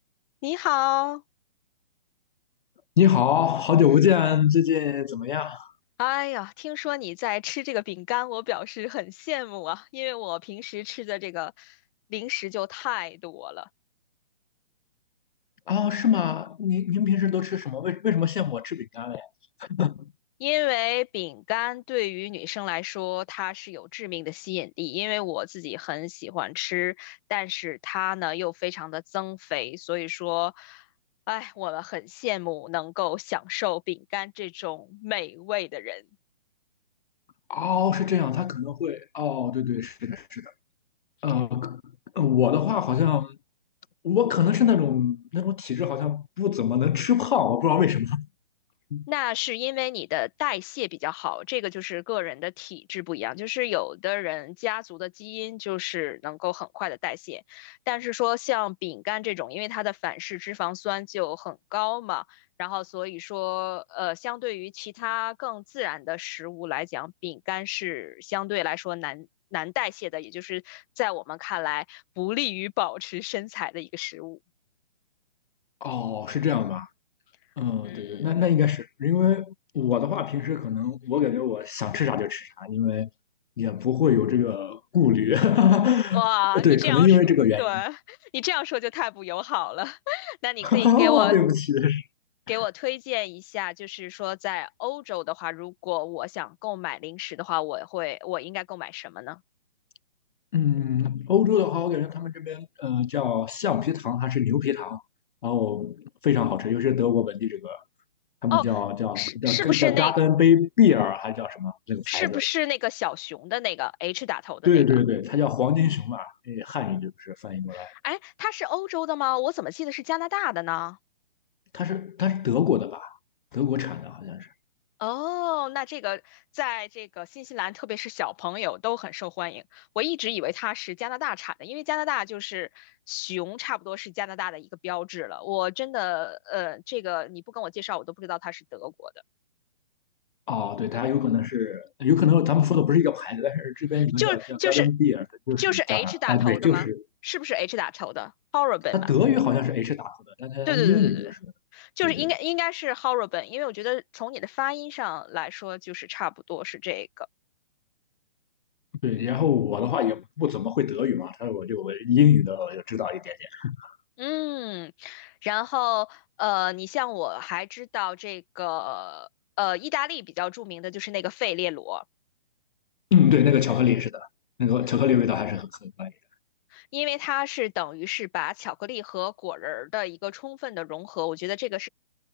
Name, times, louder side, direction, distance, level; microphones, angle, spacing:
voice 1, 0.4-1.2 6.0-11.8 12.1-13.7 20.4-30.8 31.3-36.0 49.1-69.3 69.5-74.4 77.8-78.2 86.1-87.2 87.6-91.4 92.5-99.4 108.5-108.6 109.1-110.1 112.1-114.8 115.8-116.0 117.7-121.0 125.0-139.1 143.9-144.9 145.6-146.8 147.2-149.1 150.7-151.3 151.7-157.3 164.2-169.3 169.6-172.0 176.7-181.9, left 23 dB, 20° left, 1.3 m, -30 dB
voice 2, 3.0-5.7 15.7-19.3 19.6-20.0 37.5-40.5 41.2-41.8 42.2-43.4 44.0-48.3 48.9-49.1 75.8-76.9 77.6-83.1 83.6-86.2 86.5-87.7 90.6-92.1 92.5-92.6 100.5-105.0 105.4-107.8 108.4-112.4 114.6-117.9 121.7-123.2 123.5-124.5 140.5-147.0 148.9-151.4 152.0-152.3 159.0-164.0 173.1-174.3 174.6-176.1, left 9 dB, 55° left, 0.6 m, -23 dB
hypercardioid pair, 160°, 31 cm